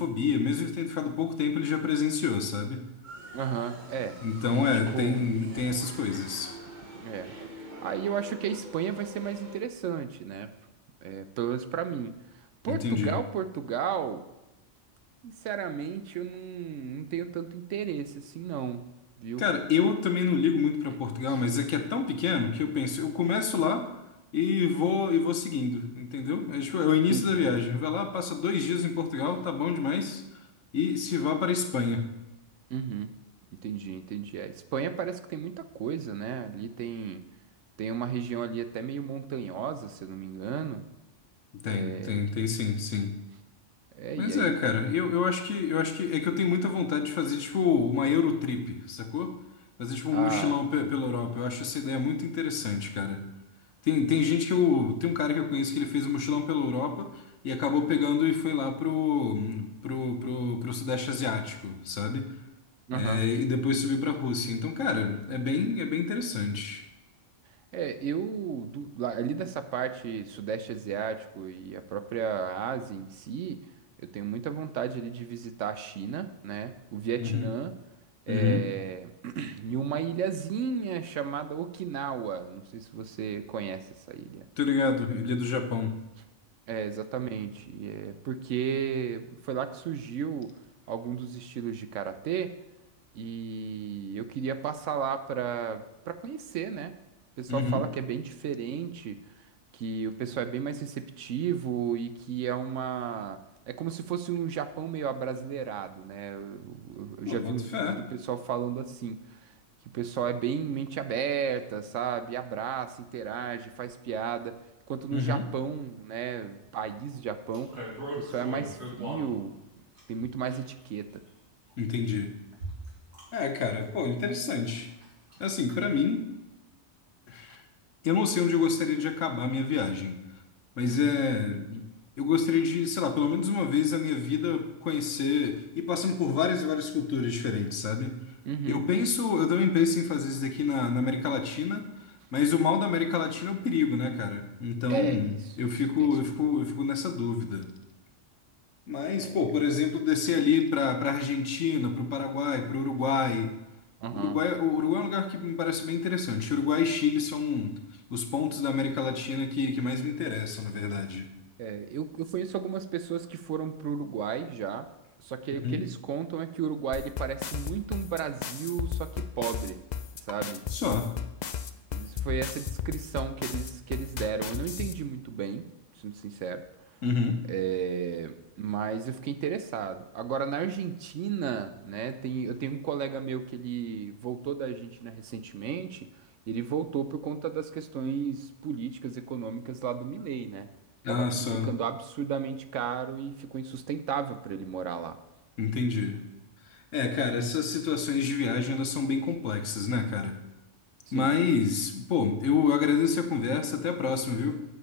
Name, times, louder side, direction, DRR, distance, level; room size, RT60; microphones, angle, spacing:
voice 1, 0.0-2.8 4.2-6.5 12.7-13.2 19.4-23.9 24.3-30.2 30.7-32.0 41.5-43.2 44.2-49.3 49.8-53.2 53.8-62.3 62.9-66.8 77.2-77.5 78.3-78.7 84.6-85.9 97.5-97.8 107.3-108.0 115.1-115.4 121.8-122.3 123.3-124.9 125.4-126.3 127.3-127.6 128.0-130.2 130.8-131.9 132.2-138.2 138.7-141.8 142.3-147.7 148.9-153.5 154.1-157.8 158.1-161.3 165.5-165.9 170.7-171.1 177.0-177.4 191.0-191.7 195.6-196.2 196.9-200.4 201.1-204.6, left 6 dB, 85° left, 7 dB, 1.3 m, -28 dB
sound 1, 3.0-9.6, right 1 dB, 40° right, 1.1 m, -45 dB
voice 2, 3.3-4.2 4.5-5.3 7.0-10.5 11.0-12.1 12.6-14.2 15.2-18.8 19.2-19.5 21.3-21.4 27.1-27.5 32.7-33.1 33.6-37.2 37.8-40.9 41.7-42.2 43.9-44.6 50.1-50.6 62.9-63.2 67.7-73.7 74.0-77.7 78.3-84.4 86.7-90.5 90.9-92.5 93.1-96.9 97.4-99.2 99.7-103.4 103.7-109.2 109.9-114.6 114.9-117.8 118.2-119.6 120.1-121.2 130.9-131.2 138.5-138.8 144.9-145.4 146.0-146.1 149.2-149.4 154.0-154.4 161.6-164.9 165.2-169.8 170.3-170.6 171.9-175.6 176.0-176.6 177.5-186.1 186.5-190.7 191.1-195.2 201.1-201.3, right 7 dB, 85° right, 11 dB, 1.0 m, -33 dB
sound 2, 117.5-119.3 120.0-120.8 121.7-121.8 122.5-123.2 123.6-123.8 124.2-124.3 124.7-125.0 125.3-125.7 126.2-126.3, right 1 dB, 60° right, 2.5 m, -39 dB
sound 3, 166.9-174.9, left 8 dB, 60° left, 0.4 m, -34 dB
8.2 x 4.9 x 6.6 m, 0.98 s
omnidirectional pair, 1.2 m